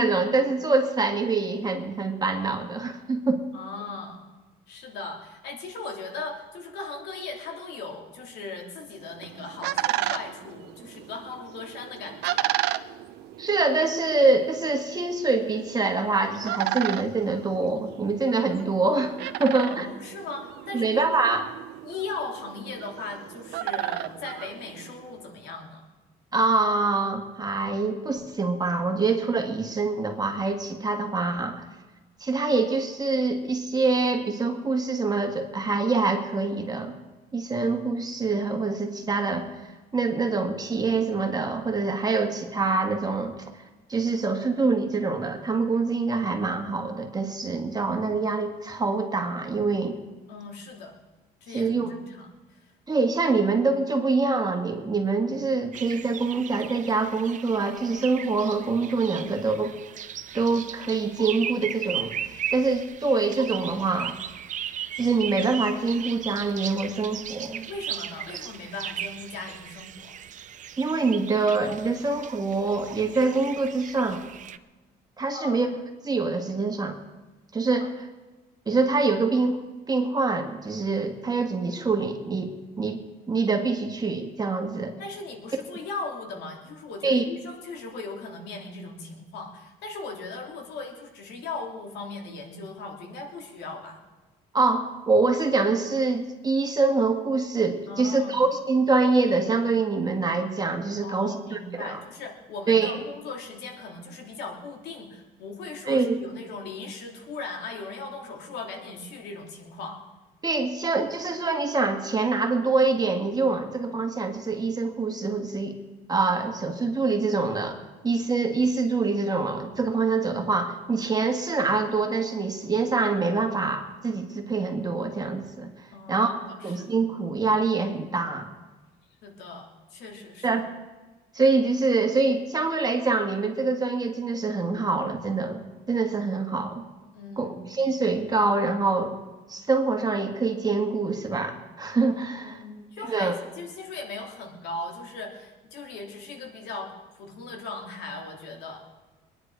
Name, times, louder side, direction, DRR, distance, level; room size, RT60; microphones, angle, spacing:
voice 1, 0.0-3.4 13.4-19.9 20.7-21.5 26.3-31.7 32.2-36.9 37.3-39.5 39.9-43.3 43.9-50.0 51.5-51.9 52.9-59.8 60.3-64.1 65.0-67.7 70.8-74.3 75.2-75.7 76.0-77.0 77.5-77.9 78.7-79.6 79.9-82.5 82.8-83.0 83.3-84.9 87.0-87.2 94.5-102.0 102.7-102.9 105.9-106.2 110.4-115.8 116.1-117.8 118.0-125.7 126.1-126.3 126.6-128.5 130.4-130.7 131.3-136.8 137.4-139.2 139.5-142.6 143.0-143.3, right 3 dB, 25° right, 4 dB, 2.0 m, -25 dB
voice 2, 3.5-4.3 4.7-12.5 19.5-21.4 21.8-25.8 50.3-51.0 51.4-52.7 67.7-70.1 75.3-75.6 77.8-77.9 85.0-94.0 97.9-98.4 101.0-110.0 125.9-126.9 129.2-130.6 137.1-137.6 142.4-148.9, left 3 dB, 80° left, 2 dB, 3.0 m, -38 dB
sound 1, 9.0-25.2, right 15 dB, 80° right, 0.7 m, -33 dB
sound 2, 55.7-74.6, right 10 dB, 50° right, 0.7 m, -37 dB
24.0 x 10.0 x 4.8 m, 1.2 s
cardioid pair, 110°, 17 cm